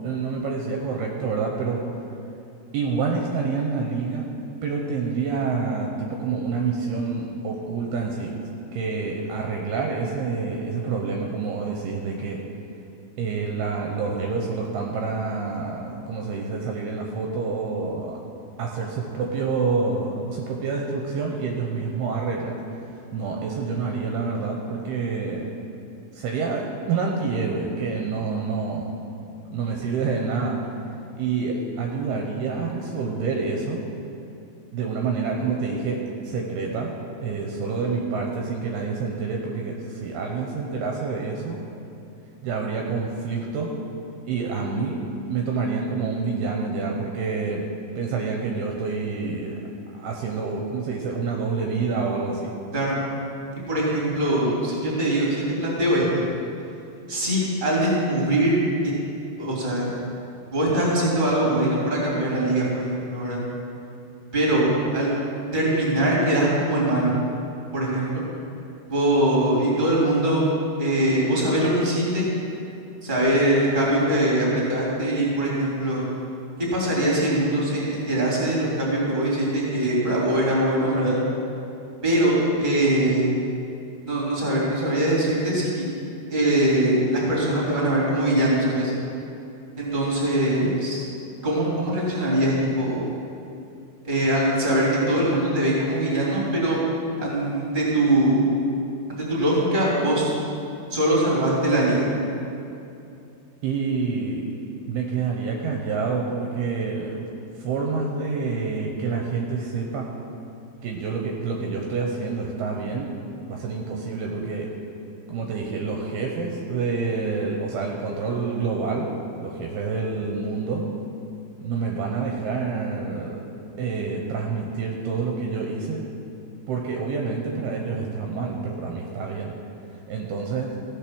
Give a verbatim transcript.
no me parecía correcto, ¿verdad? Pero igual estaría en la liga, pero tendría tipo como una misión oculta en sí, que arreglar ese, ese problema, como decir, de que eh, la- los héroes solo están para, como se dice, salir en la foto o hacer su propio, su propia destrucción y ellos mismos arreglar. No, eso yo no haría, la verdad, porque sería un antihéroe que no, no, no me sirve de nada y ayudaría a resolver eso de una manera, como te dije, secreta, eh, solo de mi parte, sin que nadie se entere, porque si alguien se enterase de eso, ya habría conflicto y a mí me tomarían como un villano ya, porque pensarían que yo estoy haciendo, ¿cómo se dice?, una doble vida o algo así. Claro. Y por ejemplo, si yo te digo, si te planteo esto, si al descubrir, que- o sea, vos estás haciendo algo bueno para cambiar la liga, por ejemplo, ¿verdad? Pero al terminar quedas como el malo, por ejemplo. Vos y todo el mundo, eh, vos sabés lo que hiciste, sabés el cambio que aplicaste y, por ejemplo, ¿qué pasaría si el mundo se enterase de los cambios que vos hiciste que para vos eran buenos, ¿verdad? Pero eh, no, no, saber, no sabría decirte si eh, las personas te van a ver como villanos, ¿sabes? Entonces, ¿cómo, cómo reaccionarías tipo, eh, al saber que todo el mundo te ve como villano, pero ante tu, ante tu lógica vos solo salvaste la liga? Y me quedaría callado porque formas de que la gente sepa que yo lo que, lo que yo estoy haciendo está bien, va a ser imposible porque, como te dije, los jefes de, o sea, el control global, los jefes del mundo, no me van a dejar eh, transmitir todo lo que yo hice, porque obviamente para ellos está mal, pero para mí está bien. Entonces,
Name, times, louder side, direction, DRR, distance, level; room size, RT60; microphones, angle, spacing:
voice 1, 0.0-1.8 2.7-4.2 4.6-8.4 8.7-12.4 13.2-18.2 18.6-22.6 23.1-25.5 26.1-29.0 29.5-30.6 31.2-33.8 34.7-36.0 36.2-36.9 37.2-41.6 42.4-43.7 44.3-45.0 45.3-47.6 48.0-49.6 49.9-52.5 103.6-104.5 104.9-107.2 107.6-110.1 110.8-113.2 113.5-114.7 115.3-119.1 119.4-120.8 121.6-123.4 123.8-126.0 126.7-129.6 130.1-130.8, right 4 dB, 75° right, 1 dB, 2.7 m, -27 dB
voice 2, 53.7-56.2 57.1-58.6 58.8-58.9 59.4-60.0 60.5-63.4 64.3-65.1 65.5-67.1 67.7-68.2 68.9-70.4 70.8-72.3 73.0-76.0 76.6-81.2 82.0-83.3 84.0-85.9 86.3-88.9 89.7-91.0 91.4-93.1 94.0-96.8 97.2-98.4 99.2-100.3 100.9-102.1, right 1 dB, 15° right, -5 dB, 2.4 m, -22 dB
15.5 x 6.4 x 6.2 m, 2.7 s
omnidirectional pair, 5.0 m